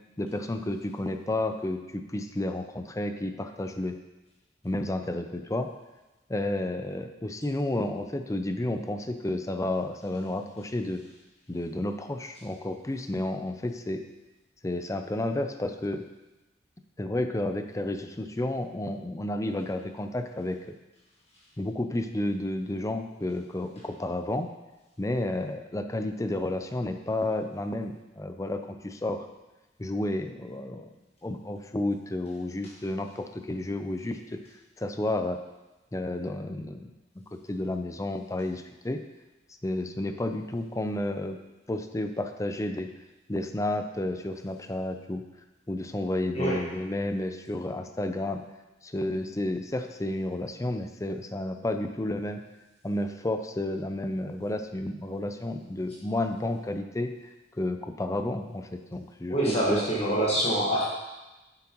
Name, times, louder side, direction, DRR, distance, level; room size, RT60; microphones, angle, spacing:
voice 1, 0.2-4.0 4.6-5.7 6.3-11.0 11.5-14.0 14.6-16.0 17.0-20.6 21.6-24.5 25.0-29.3 29.8-30.9 31.2-34.4 34.8-35.4 35.9-39.0 39.6-41.4 41.7-42.9 43.3-45.2 45.7-48.4 48.8-52.4 52.8-57.1 57.6-59.8, left 1 dB, 20° left, 7 dB, 0.5 m, -31 dB
voice 2, 59.3-60.9, right 1 dB, 35° left, -5 dB, 1.4 m, -25 dB
9.6 x 7.7 x 3.0 m, 1.1 s
head